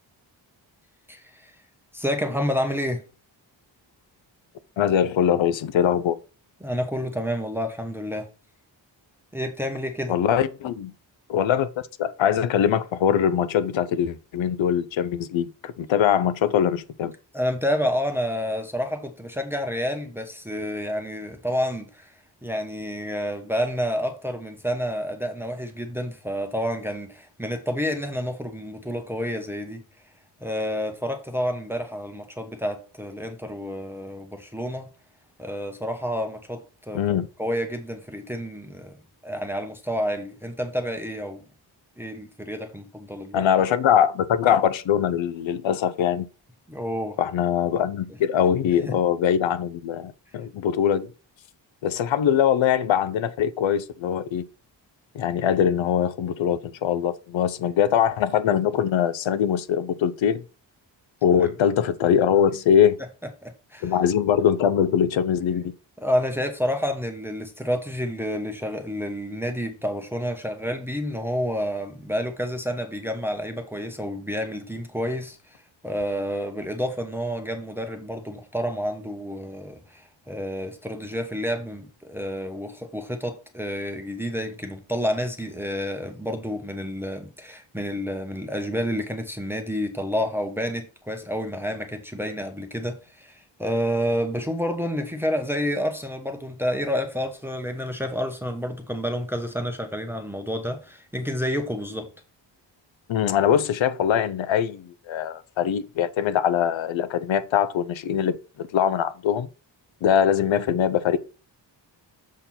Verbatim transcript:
ازيك يا محمد عامل ايه؟ أنا زي الفل يا ريس، أنت إيه الأخبار؟ انا كله تمام والله الحمد لله. ايه بتعمل ايه كده؟ والله والله كنت بس عايز أكلمك في حوار الماتشات بتاعت اليومين دول، الشامبيونز ليج. متابع ماتشات ولا مش متابع؟ انا متابع اه انا صراحة كنت بشجع الريال بس آه، يعني طبعا يعني آه، بقالنا اكتر من سنة ادائنا وحش جدا، فطبعا كان من الطبيعي ان احنا نخرج من بطولة قوية زي دي. آه، اتفرجت طبعا امبارح على الماتشات بتاعت الانتر و- وبرشلونة. آه، صراحة ماتشات امم قوية جدا، فرقتين آه، يعني على مستوى عالي. انت متابع ايه او ايه فرقتك المفضلة أنا دلوقتي؟ بشجع بشجع برشلونة لل- للأسف يعني. اوه. فإحنا بقالنا كتير قوي اه بعيد عن ال- البطولة دي. بس الحمد لله والله، يعني بقى عندنا فريق كويس اللي هو إيه، يعني قادر إن هو ياخد بطولات إن شاء الله في المواسم الجاية. طبعا إحنا خدنا منكم السنة دي مس- بطولتين، والتالتة في الطريق أهو. بس إيه، كنا عايزين برضو نكمل في الشامبيونز ليج دي. انا شايف صراحة ان ال- الاستراتيجي اللي اللي شغ... اللي النادي بتاع برشلونة شغال بيه ان هو بقاله كذا سنة بيجمع لعيبة كويسة وبيعمل تيم كويس. آه، بالاضافة ان هو جاب مدرب برضه محترم وعنده آه، آه، استراتيجية في اللعب، آه، وخ- وخطط آه، جديدة يمكن وتطلع ناس جي- آه، برضه من ال من ال من الاشبال اللي كانت في النادي طلعها وبانت كويس قوي معاه، ما كانتش باينة قبل كده. أه بشوف برضو ان في فرق زي ارسنال. برضو انت ايه رايك في ارسنال؟ لان انا شايف ارسنال برضو كان بقالهم كذا سنه شغالين على الموضوع ده، يمكن زيكم بالظبط. مم، انا بص شايف والله ان اي آه، فريق بيعتمد على الاكاديميه بتاعته والناشئين اللي بيطلعوا من عندهم، ده لازم مية في المية يبقى فريق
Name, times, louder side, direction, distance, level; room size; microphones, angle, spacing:
voice 1, 1.1-1.5 1.9-3.0 6.6-8.3 9.3-10.2 17.3-22.1 22.4-29.8 30.4-34.9 35.4-39.0 39.2-41.4 42.0-43.5 46.7-47.2 48.7-49.0 63.4-63.9 66.0-102.1, equal, 5° right, 0.9 m, -29 dB
voice 2, 4.8-6.2 10.1-10.9 11.3-11.7 12.0-17.1 36.9-37.3 43.3-46.3 47.2-51.1 51.8-54.4 55.1-60.4 61.2-63.0 63.8-65.7 103.1-109.5 110.0-111.2, left 9 dB, 90° left, 0.7 m, -22 dB
7.3 x 4.5 x 5.7 m
wide cardioid pair, 160°, 45 cm